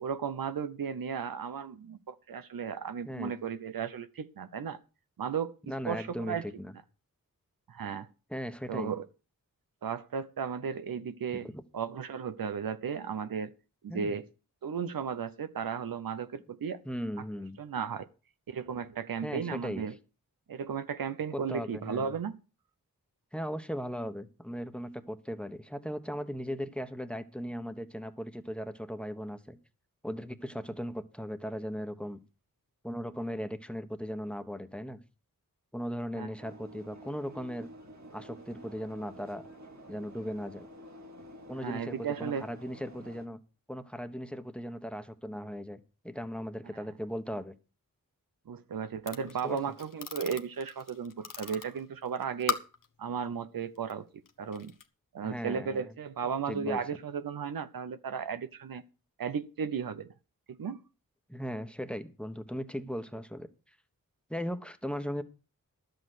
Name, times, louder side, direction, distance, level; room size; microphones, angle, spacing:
voice 1, 0.0-4.8 5.2-6.4 7.7-8.1 8.7-9.1 9.8-11.5 11.7-13.5 13.8-14.2 14.6-16.8 17.6-18.1 18.5-19.9 20.5-22.4 36.2-36.3 41.6-42.5 48.5-52.6 53.0-54.1 54.4-54.7 55.1-58.8 59.2-60.1 60.5-60.8, right 6 dB, 85° right, 0.8 m, -35 dB
voice 2, 5.7-6.7 8.3-8.9 13.9-14.2 16.8-17.6 19.2-19.8 21.3-22.1 23.3-29.6 30.0-32.2 32.8-35.0 35.7-37.7 38.1-39.4 39.9-40.7 41.5-43.4 43.7-47.5 49.4-49.6 55.2-55.9 56.5-56.8 61.3-63.5 64.3-65.2, equal, 5° left, 1.2 m, -37 dB
sound 1, 36.4-43.3, right 1 dB, 55° right, 2.2 m, -50 dB
sound 2, 49.1-52.9 53.8-53.9 54.3-54.9, left 6 dB, 70° left, 1.1 m, -39 dB
11.5 x 7.9 x 6.2 m
cardioid pair, 55°, 34 cm